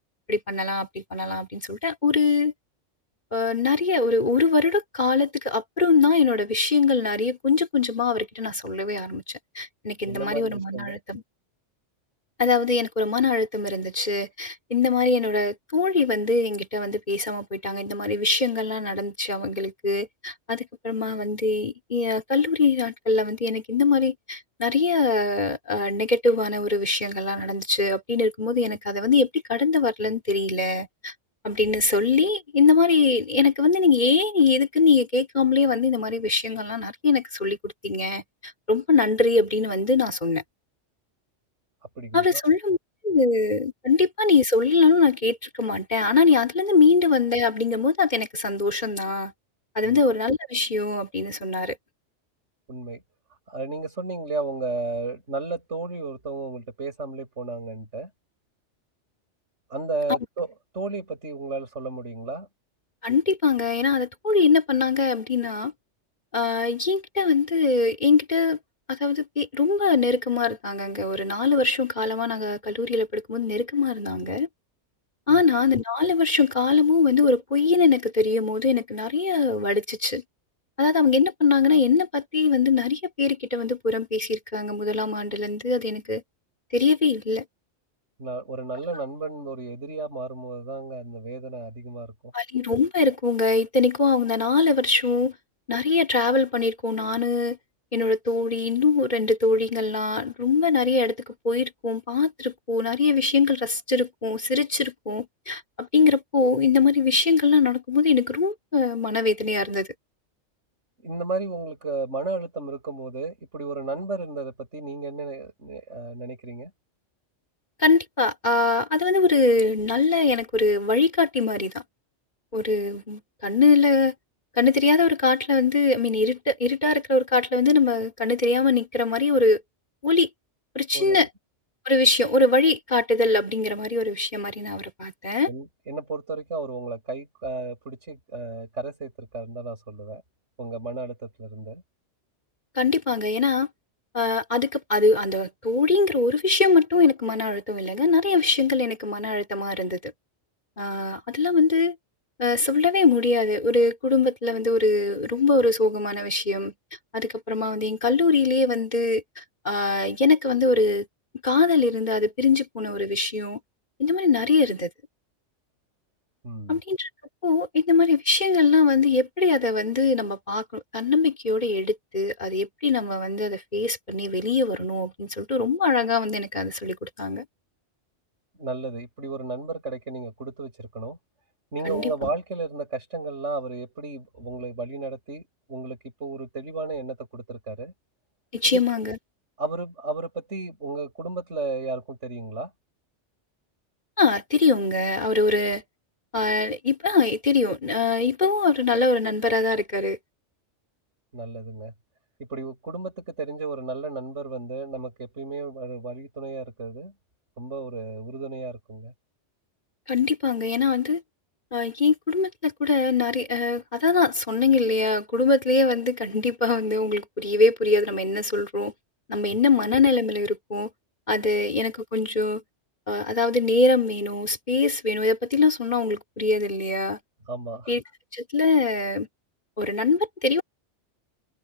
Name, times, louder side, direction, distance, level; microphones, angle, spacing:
voice 1, 0.3-2.5 3.3-11.2 12.4-31.1 31.4-38.2 38.7-40.4 42.1-42.8 43.0-49.3 49.7-51.7 63.0-65.7 66.3-68.6 68.9-74.5 75.3-80.2 80.8-86.2 86.7-87.4 92.3-95.3 95.7-97.6 97.9-101.1 101.4-109.9 117.8-121.8 122.5-124.1 124.6-129.6 130.0-130.3 130.7-131.3 131.8-135.5 142.8-143.7 144.1-150.1 150.8-151.9 152.4-156.7 157.1-161.1 161.4-163.6 164.0-164.9 166.7-167.1 167.4-177.4 181.8-182.1 188.5-189.2 194.2-195.8 196.3-200.2 210.1-211.2 211.7-218.9 219.3-220.9 221.3-222.6 223.1-227.2 227.9-228.0 228.3-229.3 229.8-230.6, left 4 dB, 40° left, 3.3 m, -22 dB
voice 2, 10.0-11.0 42.0-42.4 49.8-50.0 52.7-53.0 53.5-58.1 59.7-60.5 60.7-62.5 75.3-75.4 88.2-92.1 111.0-116.7 130.9-131.3 135.5-140.2 140.6-141.8 166.4-166.8 178.6-181.2 181.7-185.4 185.7-187.9 188.6-188.8 189.6-192.7 201.3-201.9 202.4-207.1 207.6-209.1 219.5-219.6 227.5-227.9, right 3 dB, 80° right, 7.4 m, -33 dB
omnidirectional pair, 1.2 m